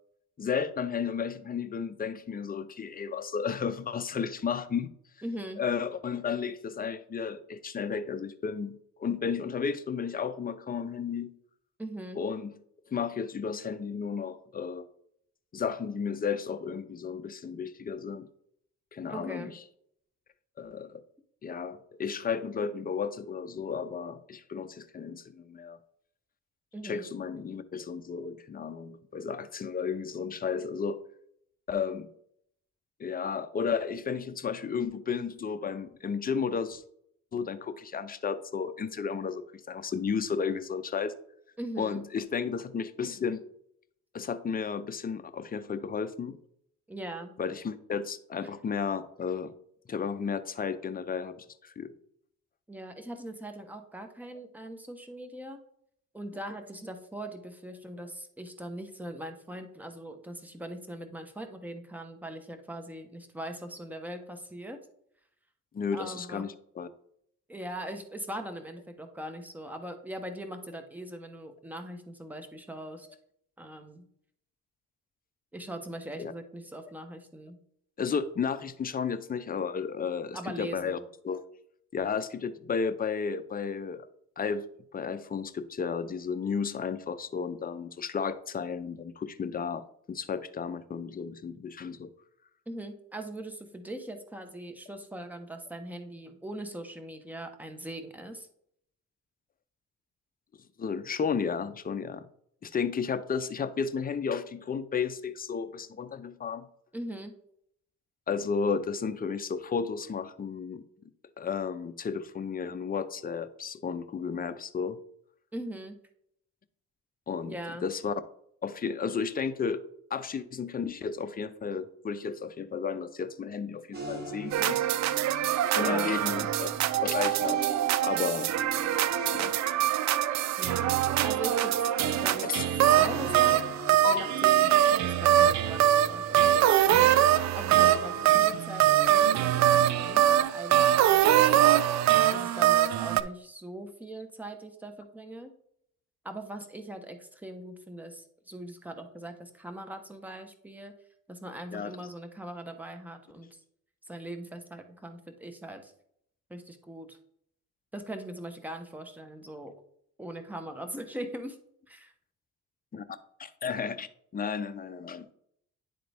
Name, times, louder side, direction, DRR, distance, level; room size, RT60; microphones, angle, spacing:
voice 1, 0.4-4.9 5.6-8.7 9.0-11.3 12.2-12.5 12.9-14.9 15.5-18.3 18.9-19.5 20.6-21.0 21.4-25.8 26.8-31.0 31.7-32.1 33.0-36.8 37.3-41.1 41.8-43.4 44.1-46.4 47.4-49.5 49.9-51.3 51.6-51.9 65.7-66.9 76.2-76.3 78.0-81.0 81.2-81.4 81.9-84.1 84.4-84.6 84.9-92.1 100.8-102.2 102.6-106.7 108.3-110.8 111.4-115.0 117.3-117.5 117.8-118.1 118.6-119.8 120.1-124.9 125.8-126.7 127.0-127.7 128.0-128.5 129.3-129.5 132.4-132.6 134.0-134.2 151.7-152.0 162.9-163.0 163.4-164.1 164.3-165.3, left 6 dB, 30° left, 10 dB, 0.6 m, -33 dB
voice 2, 5.2-5.6 11.8-12.2 19.1-19.5 26.7-27.1 41.6-42.0 46.9-47.3 48.4-48.5 52.7-55.6 56.1-64.8 65.9-66.5 67.5-73.1 73.6-74.0 75.5-77.6 80.3-81.0 92.7-98.5 106.9-107.3 115.5-116.0 117.5-117.9 125.7-126.1 130.6-130.9 131.2-131.9 132.2-137.1 137.6-141.6 142.3-145.5 146.2-150.9 151.3-153.5 154.1-155.9 156.5-157.2 157.9-159.7 160.2-161.6 161.9-162.1, right 1 dB, 5° right, 6 dB, 1.0 m, -41 dB
sound 1, 123.9-140.4, right 1 dB, 30° right, 2.0 m, -41 dB
Processed Intro Music, 124.5-143.2, right 12 dB, 65° right, 0.4 m, -23 dB
10.0 x 3.8 x 3.4 m, 0.68 s
cardioid pair, 90°, 30 cm